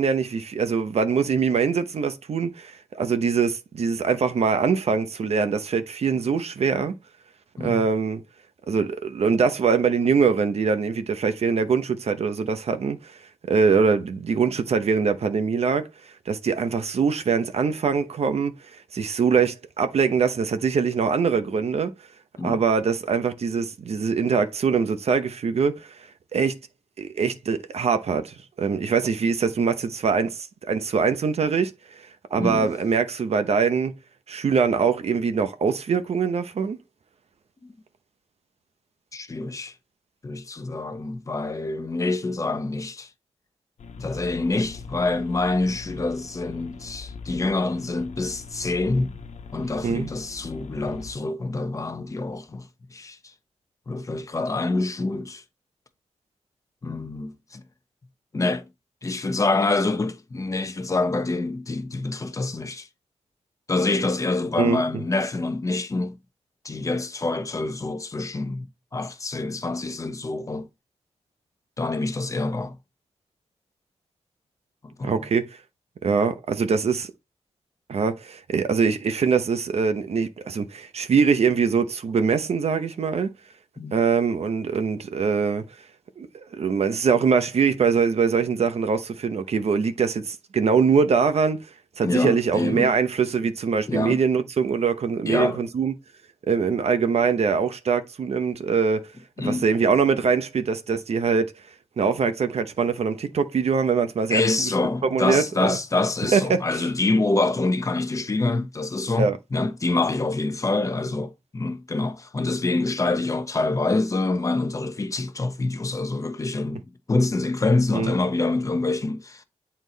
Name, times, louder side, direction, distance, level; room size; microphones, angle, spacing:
voice 1, 0.0-6.9 7.6-8.2 8.7-13.1 13.5-15.9 16.3-18.5 18.9-21.9 22.4-26.0 26.3-26.6 27.0-32.0 32.3-33.9 34.3-36.8 49.8-50.1 64.6-64.8 75.0-75.6 76.0-77.1 77.9-83.3 83.9-85.6 86.2-91.6 92.0-95.9 96.5-99.1 99.4-101.5 102.0-104.7 105.1-105.8 106.3-106.9 109.2-109.4 117.9-118.1, right 5 dB, 65° right, 0.9 m, -23 dB
voice 2, 32.4-32.7 39.1-39.7 40.2-43.1 44.0-49.1 49.5-53.2 53.9-55.4 56.8-57.6 58.3-58.7 59.0-62.9 63.7-66.2 66.6-68.7 68.9-70.7 71.8-72.8 74.8-75.2 83.8-84.0 92.0-92.9 93.9-94.2 95.3-95.6 99.4-99.7 104.3-116.8 117.1-119.4, left 2 dB, 30° left, 1.0 m, -26 dB
sound 1, 43.8-51.2, left 5 dB, 90° left, 1.2 m, -41 dB
9.3 x 4.5 x 4.0 m
wide cardioid pair, 175°, 12 cm